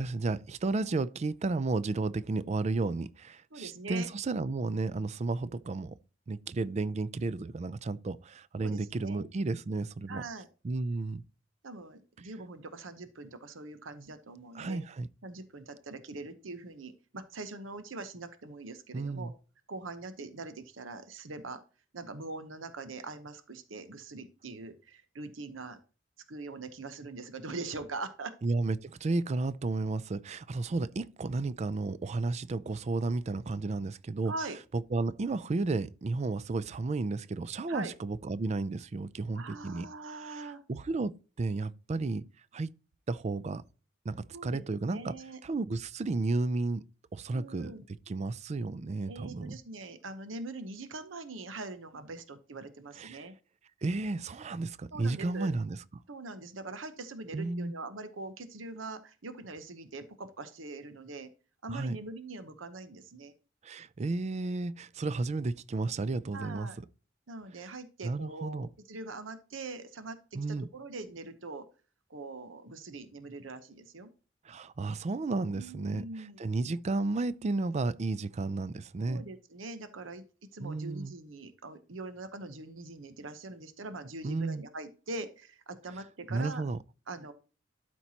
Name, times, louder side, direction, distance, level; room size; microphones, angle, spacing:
voice 1, 0.0-5.9 6.3-10.2 10.6-11.2 14.5-15.1 18.9-19.3 28.4-34.3 34.9-39.9 40.4-42.2 42.5-42.7 43.1-43.6 44.1-45.1 45.4-46.8 47.1-47.7 48.1-49.6 53.0-53.3 53.8-55.8 57.3-57.7 61.7-62.0 63.6-66.7 68.0-68.7 70.3-70.7 74.5-76.1 76.4-79.2 80.6-81.1 84.2-84.6 86.3-86.8, right 3 dB, 35° right, 0.4 m, -32 dB
voice 2, 3.5-4.1 8.6-9.3 10.1-10.5 11.6-14.8 15.2-19.3 19.7-21.6 21.9-25.8 26.3-28.3 34.3-34.6 37.7-37.9 39.3-40.6 44.3-45.4 47.3-47.8 49.1-53.3 54.9-55.5 56.1-61.3 61.6-63.3 66.3-66.8 67.3-70.2 70.5-71.6 72.1-74.1 75.5-76.4 79.1-80.2 80.5-86.6 87.1-87.3, right 3 dB, 90° right, 0.9 m, -42 dB
12.5 x 4.5 x 2.8 m
head